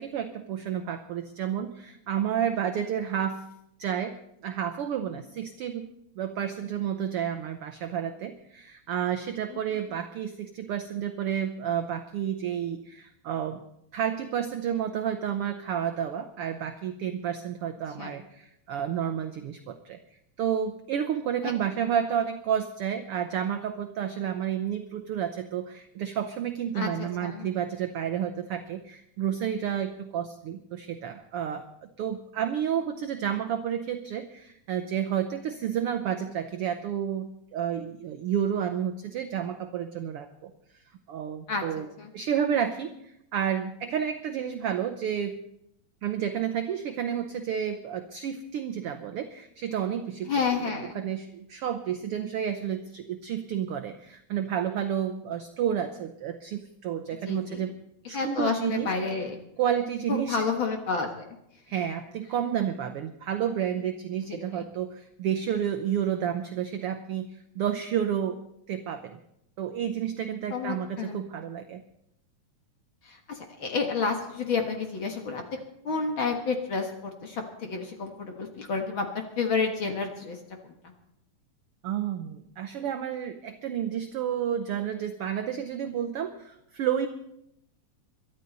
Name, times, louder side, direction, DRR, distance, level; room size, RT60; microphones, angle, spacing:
voice 1, 0.0-3.4 3.8-4.1 4.4-5.9 6.2-13.6 13.9-20.0 20.4-40.5 41.1-45.4 46.0-57.7 58.1-58.9 59.6-60.5 61.7-68.4 68.7-69.2 69.6-71.8 81.8-87.1, right 9 dB, 75° right, 8 dB, 1.3 m, -30 dB
voice 2, 26.7-27.5 41.5-42.1 50.3-50.9 57.3-57.6 58.1-59.4 60.1-61.4 64.3-64.6 70.5-71.2 73.0-80.4, left 4 dB, 50° left, 4 dB, 1.8 m, -30 dB
22.5 x 12.5 x 4.1 m, 0.77 s
omnidirectional pair, 3.5 m